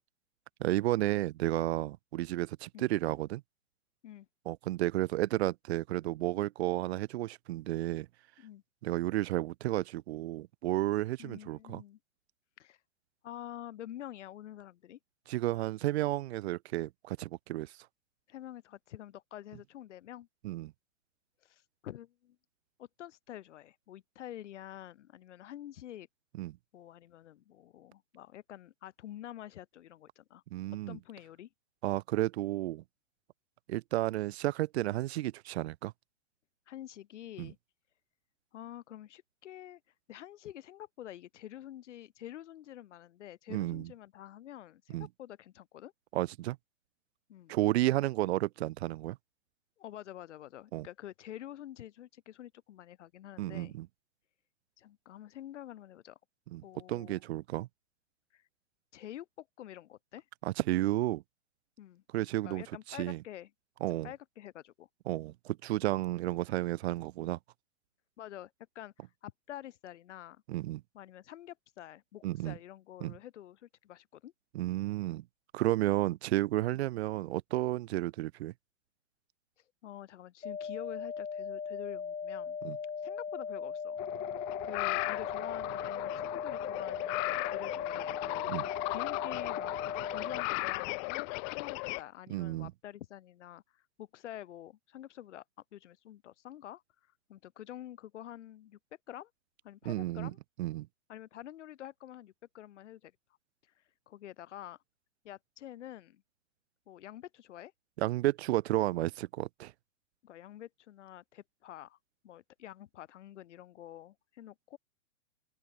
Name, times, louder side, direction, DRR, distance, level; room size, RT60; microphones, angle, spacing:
voice 1, 0.6-3.4 4.5-8.1 8.8-11.8 15.3-17.7 20.4-20.7 26.4-26.5 30.5-31.0 31.8-32.8 33.7-35.9 37.4-37.5 43.5-43.9 44.9-45.1 46.1-46.6 47.5-49.2 50.7-50.9 53.4-53.9 56.5-56.6 56.9-57.7 60.4-61.2 62.1-63.2 63.8-64.1 65.1-67.4 70.5-70.8 72.2-72.5 73.0-73.1 74.5-75.2 75.5-78.5 82.6-82.8 88.5-88.7 92.3-92.7 99.9-100.3 100.6-100.9 108.0-109.7, right 16 dB, 50° right, 3.8 m, -32 dB
voice 2, 11.2-12.0 12.6-12.8 13.2-15.0 18.3-20.3 21.4-22.4 22.8-26.1 26.7-30.4 30.9-31.5 36.7-37.6 38.5-39.8 40.1-45.9 47.3-47.6 49.8-53.8 54.8-56.2 56.6-57.2 58.3-58.4 58.9-60.2 61.8-62.0 62.4-63.5 64.0-64.9 68.2-70.4 70.9-74.3 76.7-76.8 79.8-82.6 83.0-84.0 84.6-88.6 88.9-93.6 94.0-95.4 95.7-96.8 97.3-98.8 99.1-99.3 99.6-100.4 101.1-103.1 104.1-104.8 105.2-106.2 106.9-107.7 110.2-112.0 112.2-114.8, left 12 dB, 60° left, 5.4 m, -48 dB
sound 1, 80.4-90.4, left 6 dB, 90° left, 1.6 m, -38 dB
sound 2, 84.0-92.0, left 40 dB or more, 15° left, 0.4 m, -36 dB
open air
hypercardioid pair, 125°, 41 cm